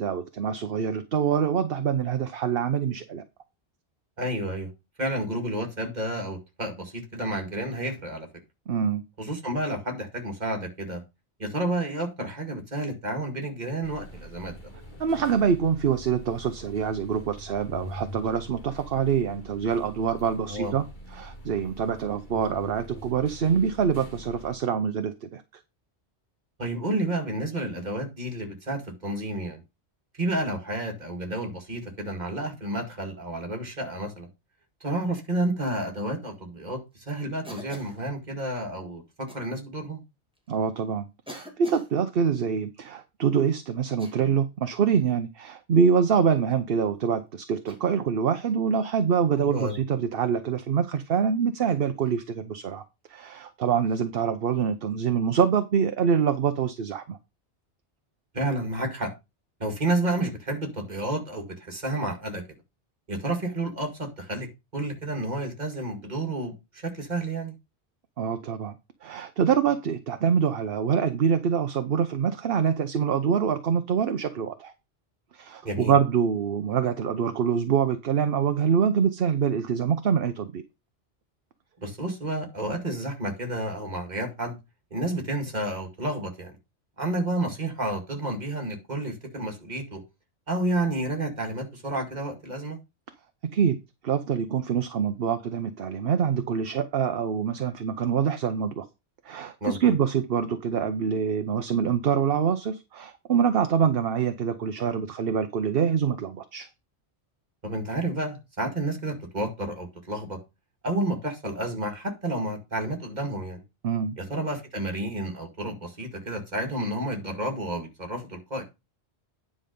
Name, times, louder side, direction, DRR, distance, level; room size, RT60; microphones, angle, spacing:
voice 1, 0.0-3.2 8.7-9.0 15.0-20.8 21.1-25.4 40.5-52.8 53.1-57.2 68.2-68.8 69.0-74.7 75.3-80.6 93.4-93.8 94.0-98.8 99.2-106.7 113.8-114.2, right 7 dB, 60° right, 8 dB, 0.9 m, -25 dB
voice 2, 4.2-4.7 5.0-8.3 9.2-11.0 11.4-14.6 20.5-20.7 26.6-29.6 30.2-34.3 34.8-40.0 49.4-49.8 58.3-59.1 59.6-62.4 63.1-66.5 66.8-67.5 75.6-75.9 81.8-84.6 84.9-86.6 87.0-90.0 90.5-92.8 99.6-99.9 107.6-110.4 110.8-113.6 114.2-118.6, right 1 dB, 40° right, 2 dB, 2.3 m, -30 dB
sound 1, 13.8-24.6, equal, 45° left, 2.1 m, -44 dB
Cough, 37.4-38.0 39.3-39.5 40.4-40.5 41.3-41.9 43.9-44.5 44.9-45.2 46.3-46.6 47.7-48.0 49.5-49.8 52.0-52.2 53.9-54.0, right 1 dB, 5° right, 2.4 m, -46 dB
9.9 x 5.1 x 5.3 m, 0.25 s
omnidirectional pair, 1.2 m